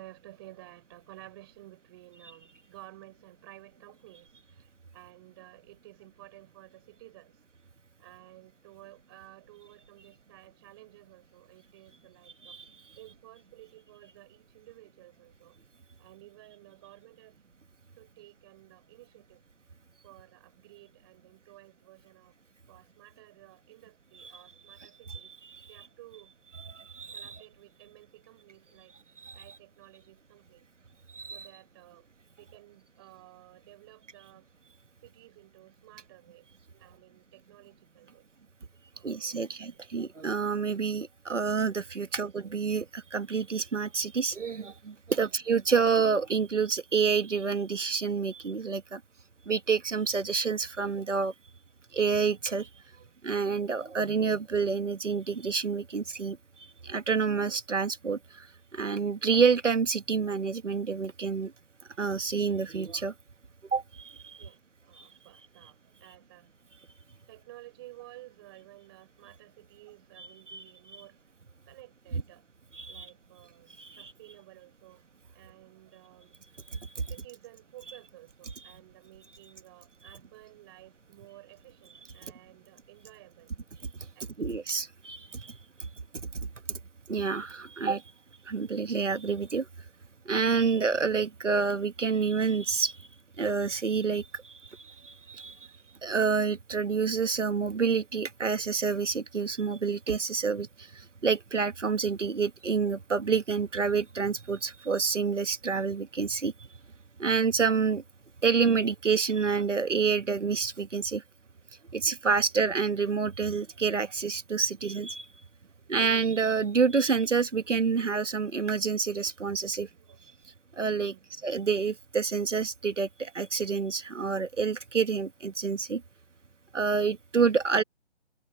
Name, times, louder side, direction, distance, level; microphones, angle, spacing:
voice 1, 0.0-7.4 8.0-12.6 13.0-15.6 16.0-17.4 18.0-19.4 20.0-22.4 22.7-25.3 25.6-26.3 27.1-30.7 31.3-32.1 32.4-34.5 35.0-38.3 38.9-39.9 42.1-42.2 45.1-45.4 53.0-53.1 62.1-62.2 64.4-66.5 67.3-71.2 71.7-72.5 72.9-76.4 77.1-83.5 84.1-84.7 111.4-111.9 115.5-115.9 119.5-120.5 121.0-121.2, right 17 dB, 20° right, 4.9 m, -54 dB
voice 2, 26.7-27.4 29.2-29.4 31.1-31.5 39.0-49.0 49.5-51.3 51.9-52.7 53.2-58.5 58.7-61.5 62.0-63.1 63.7-64.4 65.0-65.1 70.2-70.6 72.7-73.1 73.8-74.1 76.7-77.1 82.2-82.3 84.4-85.6 87.1-88.0 88.5-89.7 90.2-93.0 93.4-95.6 96.0-106.5 107.2-108.0 108.4-111.2 111.9-115.3 115.9-119.9 120.8-121.1 121.4-126.0 126.7-127.8, right 5 dB, 90° right, 1.4 m, -28 dB
figure-of-eight pair, 160°, 36 cm